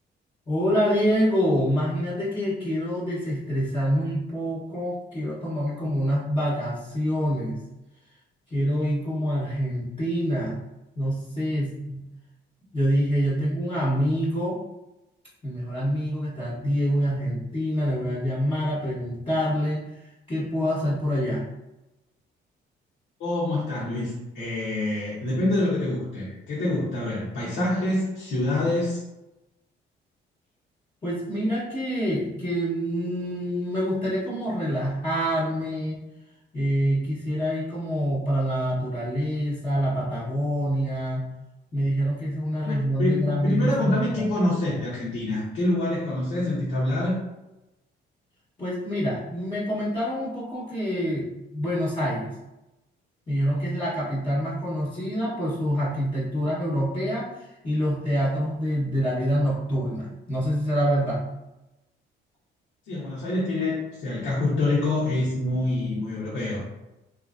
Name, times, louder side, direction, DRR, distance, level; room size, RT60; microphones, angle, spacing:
voice 1, 0.5-7.6 8.5-10.6 11.0-12.0 12.7-14.6 15.4-21.4 31.0-36.0 36.5-41.3 41.7-44.3 48.6-52.3 53.3-61.2, equal, 25° left, -9 dB, 0.9 m, -26 dB
voice 2, 23.2-29.0 42.6-47.2 62.9-66.6, left 2 dB, 85° left, -8 dB, 0.9 m, -26 dB
3.0 x 2.5 x 2.4 m, 0.96 s
cardioid pair, 90°, 20 cm